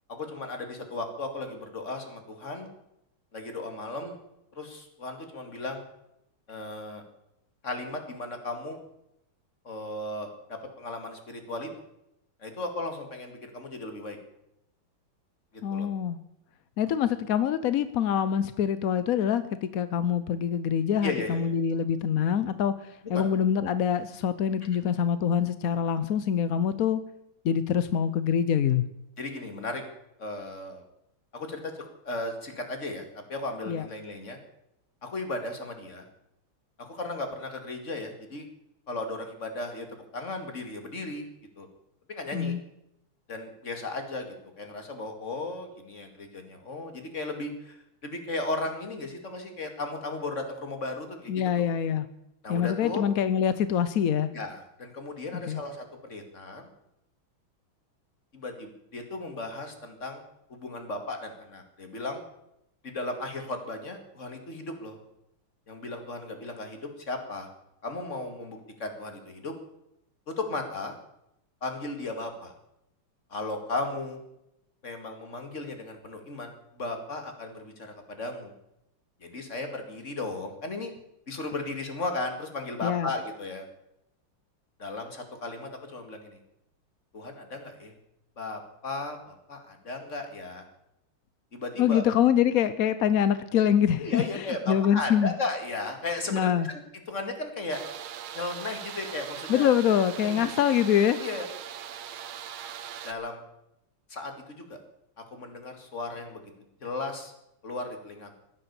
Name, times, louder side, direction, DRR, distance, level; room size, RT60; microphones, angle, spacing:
voice 1, 0.1-2.7 3.3-4.2 4.5-5.8 6.5-7.0 7.6-8.8 9.6-11.7 12.4-14.2 15.5-15.9 21.0-21.5 23.1-23.3 29.2-29.8 30.2-30.8 31.3-34.4 35.0-36.1 36.8-38.5 38.9-41.2 41.6-41.7 42.1-42.5 43.3-51.3 51.6-51.7 52.4-53.0 54.3-56.7 58.3-60.2 60.5-62.2 62.8-65.0 65.7-67.5 67.8-69.5 70.3-70.9 71.6-72.5 73.3-74.2 74.8-78.5 79.2-80.9 81.3-83.7 84.8-86.4 87.1-87.9 88.4-90.7 91.5-92.0 94.0-96.8 97.1-97.8 98.3-99.7 100.2-100.5 101.2-101.4 103.0-103.4 104.1-104.8 105.2-106.5 106.8-107.3 107.6-108.3, left 2 dB, 35° left, 5 dB, 2.5 m, -35 dB
voice 2, 15.6-16.2 16.8-22.7 23.1-27.0 27.4-28.9 33.7-33.8 42.3-42.6 51.3-52.1 52.5-54.3 55.5-55.6 82.8-83.1 91.8-95.3 96.3-96.7 99.5-101.2, left 9 dB, 70° left, 13 dB, 0.8 m, -25 dB
sound 1, 97.7-103.1, right 9 dB, 75° right, 1.7 m, -40 dB
16.0 x 11.0 x 7.0 m, 0.81 s
omnidirectional pair, 2.4 m